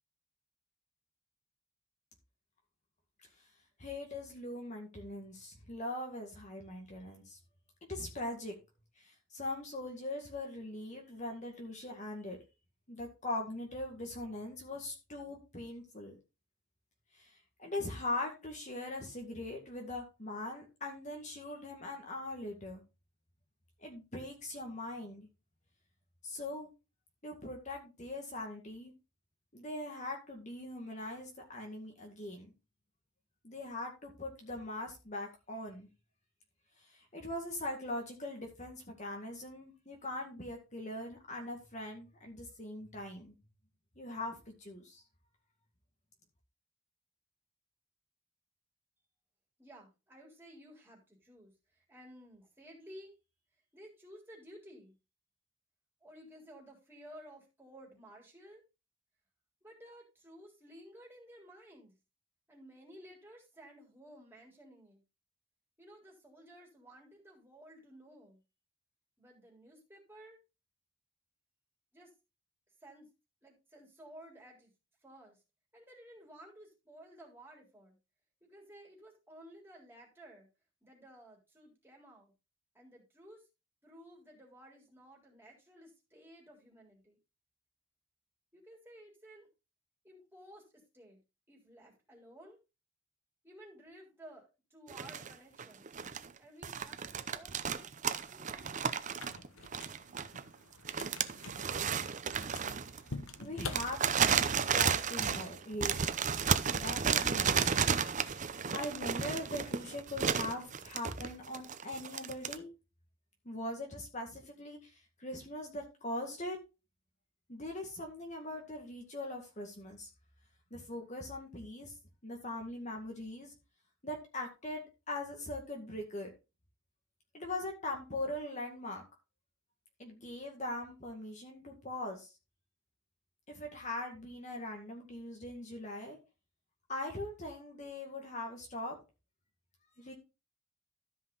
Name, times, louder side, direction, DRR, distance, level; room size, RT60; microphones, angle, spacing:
voice 1, 3.8-7.4 7.9-8.6 9.0-12.4 12.9-16.1 17.1-22.8 23.8-25.3 26.2-26.7 27.2-28.9 29.5-32.5 33.4-35.9 36.8-43.3 44.0-45.0 102.9-103.0 103.4-104.5 104.7-105.9 106.7-107.9 108.2-108.5 108.7-112.7 113.5-116.6 117.5-120.1 120.7-122.0 122.2-123.5 124.0-126.3 127.3-129.0 130.0-132.3 133.5-136.2 136.9-139.0 140.0-140.1, left 1 dB, 35° left, 2 dB, 2.1 m, -41 dB
voice 2, 49.6-53.1 53.7-54.9 56.0-58.6 59.6-62.0 62.5-65.0 65.8-68.4 69.2-70.4 71.9-72.1 72.8-73.1 73.4-74.7 75.0-75.4 75.7-78.0 78.4-80.5 80.8-82.3 82.7-83.5 83.8-87.2 88.5-89.5 90.0-91.2 91.5-92.6 93.4-95.9 96.4-97.9 98.3-98.8, equal, 10° right, -1 dB, 3.6 m, -55 dB
sound 1, 94.9-95.3 95.6-96.3 96.6-100.6 100.9-112.6, right 7 dB, 40° right, 0.6 m, -33 dB
sound 2, 99.0-104.6, left 3 dB, 85° left, 1.1 m, -47 dB
13.0 x 5.5 x 3.9 m, 0.27 s
head